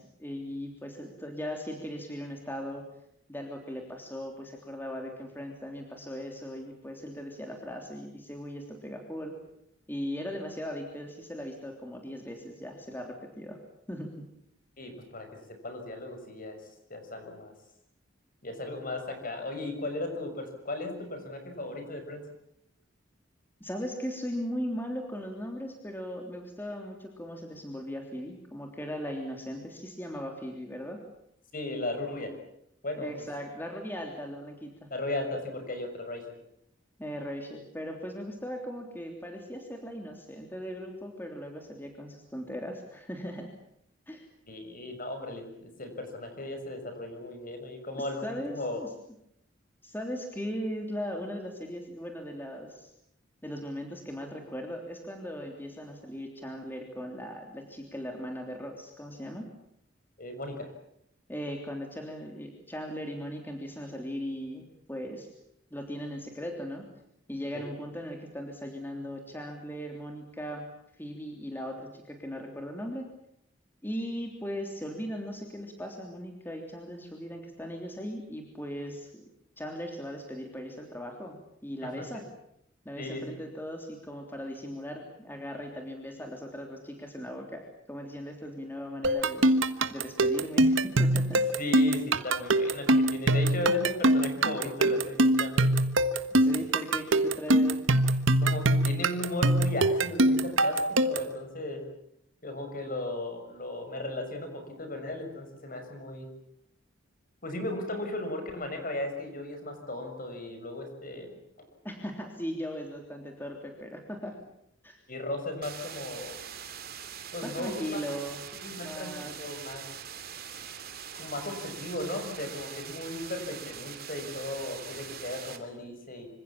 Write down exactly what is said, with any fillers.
Y pues esto, ya si él quería subir un estado de algo que le pasó, pues se acordaba de que en Friends también pasó eso y pues él te decía la frase y dice, uy, esto pega full. Y era demasiado adicto, sí se la ha visto como diez veces ya, se la ha repetido. Y pues para que se sepa los diálogos, sí, ya es, ya es algo más. Ya es algo más acá. Oye, ¿y cuál era tu perso- cuál es tu personaje favorito de Friends? ¿Sabes que soy muy malo con los nombres, pero me gustaba mucho cómo se desenvolvía Phoebe, como que era la inocente, sí se llamaba Phoebe, ¿verdad? Sí, la rubia. Bueno, Exacto, la rubia alta, la blanquita. la rubia alta, sí, porque hay otra Rachel. Eh, Rachel, pero pues me gustaba como que parecía ser la inocente del grupo, pero luego salía con sus tonteras. Y, y no, hombre, le- es el personaje de ella se desarrolló muy bien, ¿no? Y como al ¿Sabes? último, ¿Sabes qué es la, una de las series, bueno, de las, de los momentos que más recuerdo? Es cuando empiezan a salir Chandler con la, la chica, la hermana de Ross, ¿cómo se llama? eh, Mónica. Eh, cuando Chandler, y- Chandler y Mónica empiezan a salir y pues lo tienen en secreto, ¿no? Y llegan a un Sí. punto en el que están desayunando Chandler, Mónica, Phoebe y la otra chica que no recuerdo el nombre. Y pues se olvidan, no sé qué les pasa, Mónica y Chandler se olvidan que están ellos ahí y pues Chandler se va a despedir para irse al trabajo y la besa. La besa Sí, frente a sí. todos y como para disimular, agarra y también besa a las otras dos chicas en la boca, como diciendo, esta es mi nueva manera de, de despedirme. Sí, sí, está muy buena. Sí, tiene. De hecho, es mi personaje favorito de la serie, Chandler. Sí, porque ¿qué te trae? Como que tiene un humor muy ácido, muy sarcástico, entonces como que lo, lo me relaciono un poquito con él, entonces se me hace muy. Pues sí, me gusta mucho el humor que él maneja, ya es que Joey es más tonto y luego este. Sí, yo es bastante torpe, pero Y Ross es más como. Pues más Ross es más. Sí, tranquilo, más tranquilo, más más. Como más obsesivo, ¿no? O sea, como que es muy perfeccionista y todo quiere que se haga como él dice. Y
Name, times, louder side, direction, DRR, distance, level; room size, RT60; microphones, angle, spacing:
voice 1, 0.0-2.8 3.3-9.4 9.9-13.6 13.9-14.2 23.6-31.0 33.0-34.9 37.0-43.5 44.1-44.2 48.0-48.9 49.8-52.9 53.4-59.5 61.3-65.3 65.7-66.9 67.3-70.7 71.0-73.1 73.8-79.2 79.6-82.3 82.8-89.5 89.9-91.4 96.4-97.8 111.8-114.4 114.8-115.0 117.4-118.4 118.8-119.4, equal, 10° left, 2 dB, 3.3 m, -38 dB
voice 2, 14.8-16.6 16.9-17.5 18.4-22.2 31.5-32.3 32.8-33.1 34.9-36.3 44.5-48.8 60.2-60.7 67.5-67.6 82.0-82.1 83.0-83.4 91.6-95.7 98.4-101.8 102.4-106.3 107.4-111.3 115.1-116.3 117.3-118.0 118.5-119.8 121.2-126.3, left 2 dB, 45° left, 6 dB, 6.2 m, -36 dB
sound 1, 89.0-101.4, right 1 dB, 80° right, 1.5 m, -24 dB
sound 2, 115.6-125.6, right 8 dB, 50° right, 2.8 m, -43 dB
26.5 x 26.0 x 7.3 m, 0.75 s
head